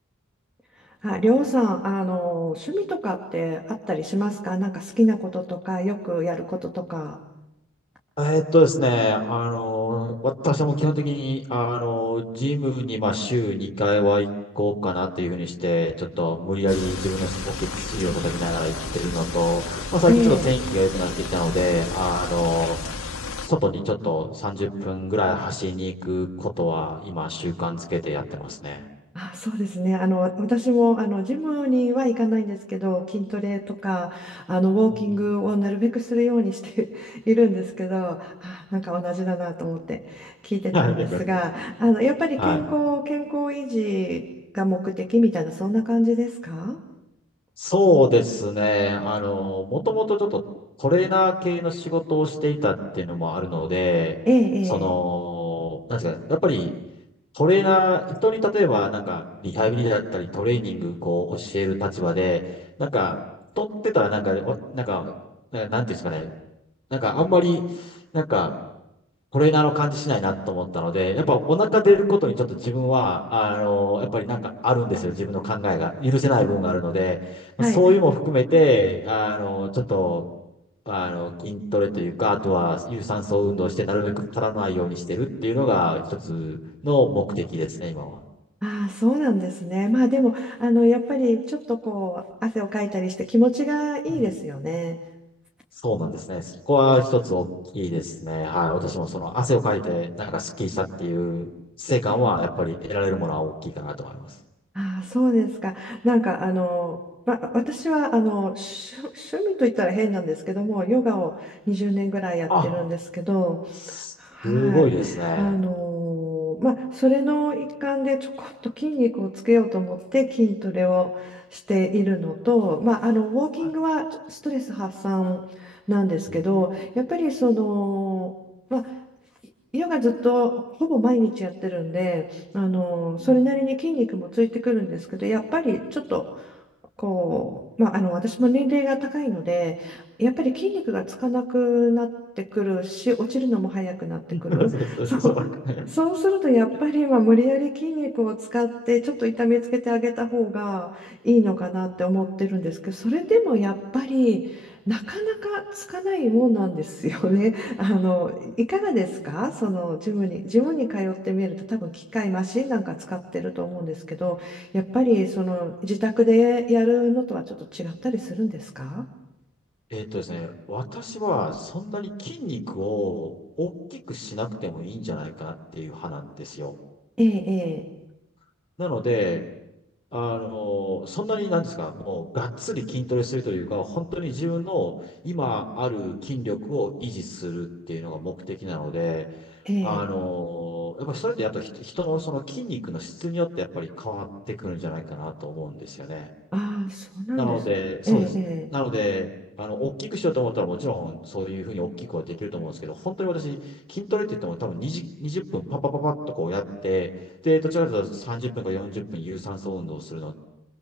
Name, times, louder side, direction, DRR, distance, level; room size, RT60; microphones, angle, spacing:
voice 1, 1.0-7.2 20.1-20.5 29.1-44.3 44.5-46.8 54.3-54.9 77.6-77.8 88.6-95.0 104.7-107.0 107.3-114.9 115.4-128.3 128.7-129.0 129.7-136.5 137.0-144.7 145.1-145.6 145.9-169.1 177.2-177.9 189.6-190.1 196.5-197.8 198.1-198.7, left 1 dB, 5° right, 2 dB, 2.7 m, -23 dB
voice 2, 8.2-23.1 23.4-28.9 34.9-35.2 40.7-41.2 42.4-42.6 47.6-50.4 50.8-54.2 54.7-56.7 57.3-62.4 62.8-63.2 63.6-65.1 65.5-66.3 66.9-68.6 69.3-80.2 80.9-86.6 86.8-88.2 95.8-97.5 97.7-101.5 101.8-104.3 112.5-112.7 113.9-114.1 114.4-115.5 123.6-123.7 126.4-126.6 133.2-133.4 144.3-145.9 169.9-176.8 178.8-179.4 180.1-184.9 185.2-189.2 189.8-196.3 197.4-198.3 198.7-199.3 199.6-203.6 203.9-207.1 207.4-210.3, left 1 dB, 25° left, 3 dB, 3.9 m, -24 dB
sound 1, 16.7-23.5, left 4 dB, 85° left, 2.0 m, -32 dB
29.5 x 28.0 x 7.2 m, 0.84 s
head